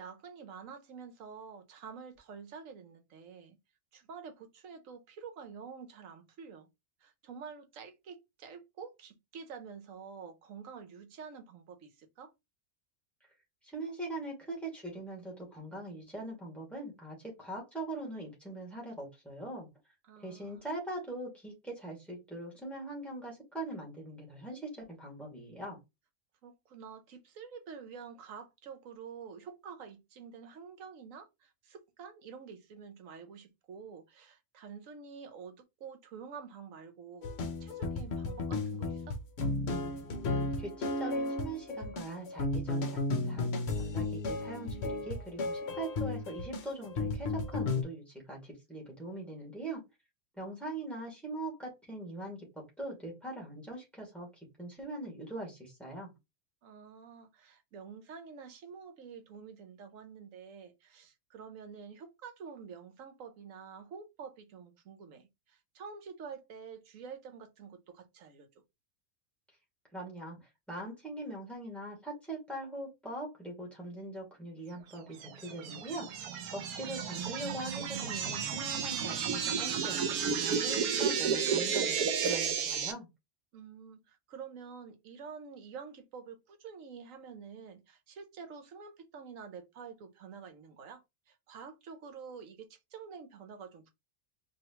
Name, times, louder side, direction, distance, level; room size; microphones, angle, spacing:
voice 1, 0.0-3.6 3.9-6.7 7.0-12.3 20.1-20.7 26.4-39.2 56.6-68.5 83.5-93.9, right 6 dB, 65° right, 1.1 m, -48 dB
voice 2, 13.6-19.7 20.2-25.8 40.6-49.8 50.4-56.1 69.9-83.1, right 1 dB, ahead, 1.9 m, -42 dB
sound 1, 37.2-47.8, left 2 dB, 55° left, 0.9 m, -34 dB
sound 2, 75.2-82.9, right 6 dB, 85° right, 1.2 m, -32 dB
4.6 x 2.8 x 2.9 m
omnidirectional pair, 1.5 m